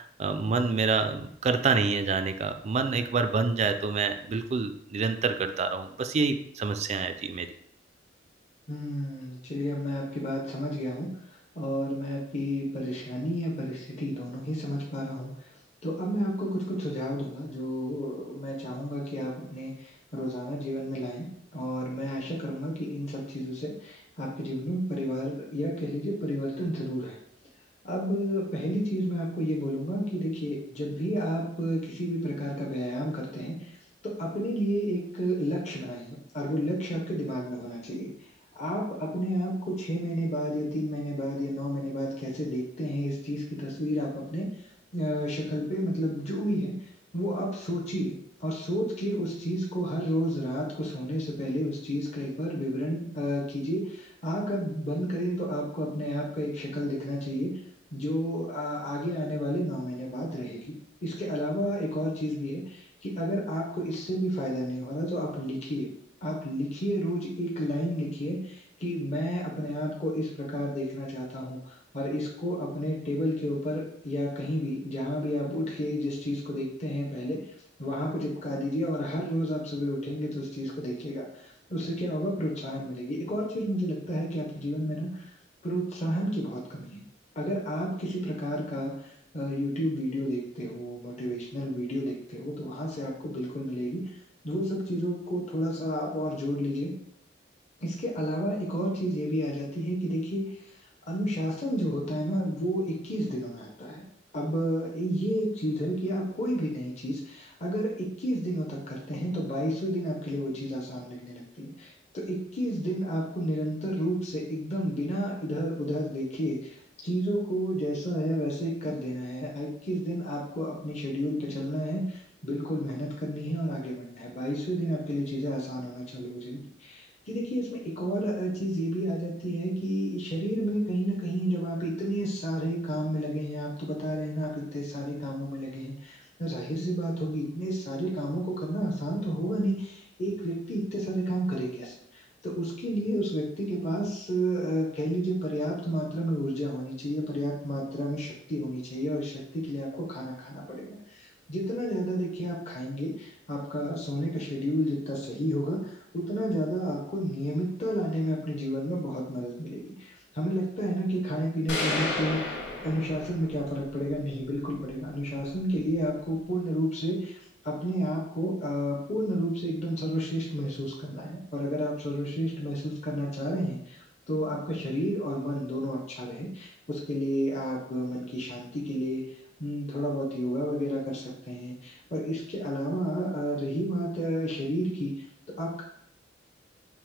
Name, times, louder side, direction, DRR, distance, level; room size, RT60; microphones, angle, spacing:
voice 1, 0.0-7.5, right 4 dB, 40° right, 9 dB, 0.3 m, -27 dB
voice 2, 8.7-15.6 15.8-21.3 21.5-27.2 27.8-33.8 34.0-38.1 38.5-44.5 44.9-46.8 47.1-57.6 57.9-60.7 61.0-65.9 66.2-77.4 77.8-85.3 85.6-87.0 87.4-94.2 94.4-96.9 97.8-100.7 101.1-104.0 104.3-116.8 117.0-179.3 179.6-185.1 185.6-185.8, equal, 40° left, -3 dB, 0.7 m, -31 dB
sound 1, 161.7-163.6, left 2 dB, 85° left, 1.3 m, -31 dB
5.8 x 2.1 x 3.2 m, 0.69 s
head